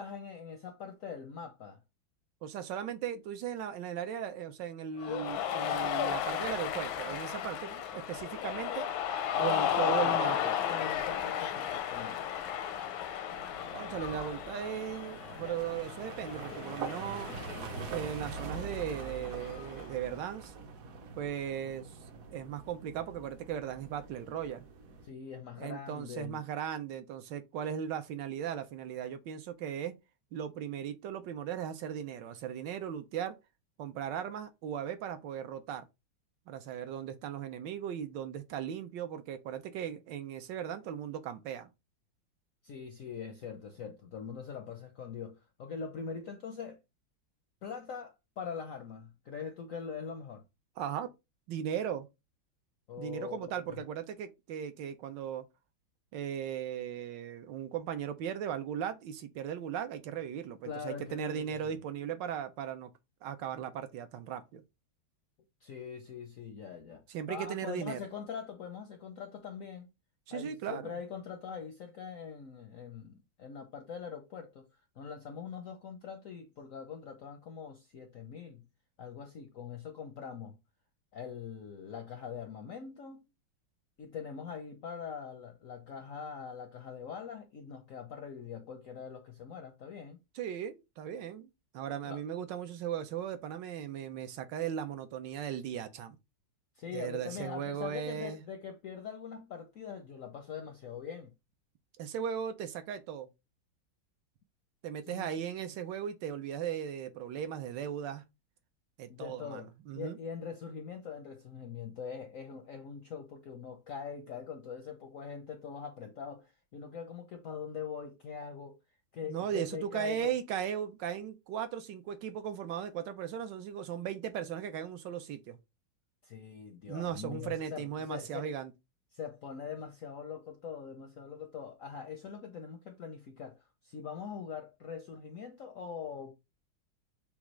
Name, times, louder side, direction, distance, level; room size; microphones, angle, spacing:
voice 1, 0.0-1.8 9.3-10.1 10.6-12.2 25.0-26.4 42.6-46.8 47.6-50.4 52.9-53.8 60.6-61.8 65.6-69.9 70.3-74.6 75.0-78.7 79.0-80.6 81.1-83.3 84.0-90.2 92.0-92.2 96.7-101.3 105.1-105.3 109.1-109.7 109.9-118.8 119.1-120.3 126.2-128.5 129.1-136.3, left 7 dB, 70° left, 0.8 m, -43 dB
voice 2, 2.4-8.8 9.4-10.5 13.7-17.3 17.9-20.5 21.1-21.9 22.3-24.7 25.6-29.9 30.3-33.3 33.8-35.9 36.5-41.7 50.8-51.1 51.5-52.1 53.0-55.4 56.1-62.9 63.2-64.6 67.1-68.0 70.3-71.0 90.3-91.5 91.7-96.2 96.9-98.4 102.0-103.3 104.8-108.2 109.0-110.2 119.3-125.6 126.9-128.7, right 9 dB, 75° right, 1.2 m, -37 dB
Cheering, 5.0-19.8, left 10 dB, 85° left, 1.4 m, -34 dB
sound 1, 13.3-25.1, right 4 dB, 55° right, 1.0 m, -45 dB
6.9 x 2.4 x 3.1 m
omnidirectional pair, 2.1 m